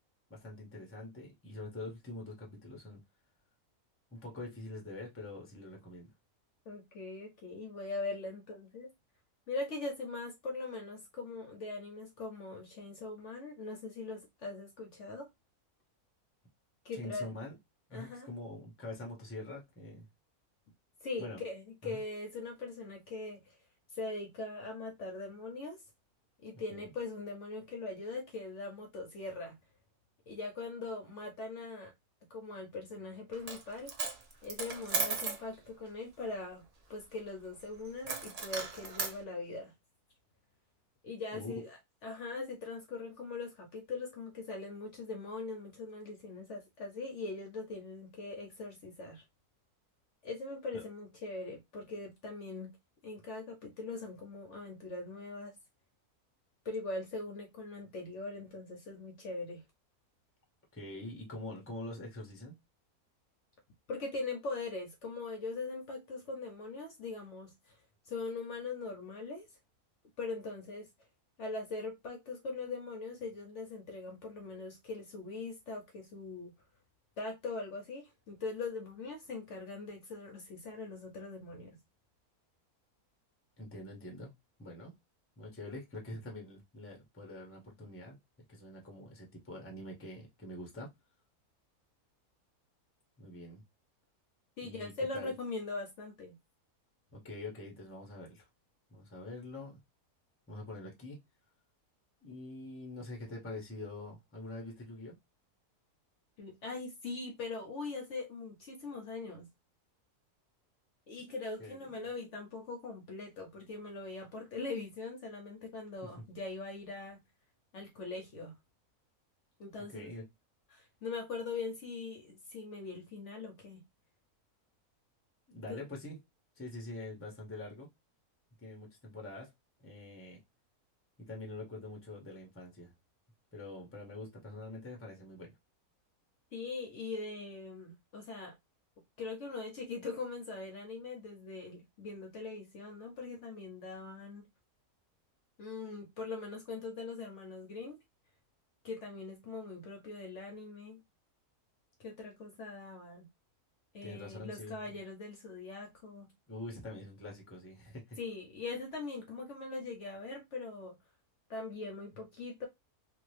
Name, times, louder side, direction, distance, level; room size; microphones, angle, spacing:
voice 1, 0.3-3.0 4.1-6.1 16.9-17.5 17.9-20.1 21.2-21.4 21.9-22.0 26.5-26.9 41.3-41.6 60.7-62.6 83.6-84.3 84.6-84.9 85.4-88.2 88.5-90.9 93.2-93.6 94.6-95.3 97.1-98.5 98.9-99.8 100.5-101.2 102.2-105.1 111.6-111.8 116.0-116.1 119.9-120.2 125.5-126.2 126.6-127.9 128.6-129.5 129.8-130.4 131.2-132.9 133.5-135.5 154.0-154.8 156.5-158.2, left 2 dB, 10° left, 0.7 m, -45 dB
voice 2, 6.7-8.9 9.5-15.3 16.8-17.3 17.9-18.3 21.0-23.6 23.9-25.8 26.4-29.6 30.3-31.9 32.3-33.9 34.4-36.6 36.9-39.7 41.0-49.2 50.2-52.7 53.0-55.6 56.6-59.6 63.9-67.8 68.0-69.5 70.2-70.9 71.4-76.5 77.2-81.8 94.6-96.4 106.4-109.5 111.1-117.2 117.7-118.5 119.6-120.1 120.7-123.8 125.7-125.8 136.5-138.6 139.2-144.5 145.6-148.0 148.8-151.0 152.0-153.3 153.9-156.3 158.2-161.0 161.5-162.7, left 3 dB, 60° left, 0.9 m, -41 dB
Coin (dropping), 33.3-33.6 33.9-35.4 38.0-39.1, right 4 dB, 60° right, 0.4 m, -35 dB
2.7 x 2.5 x 3.1 m
omnidirectional pair, 1.6 m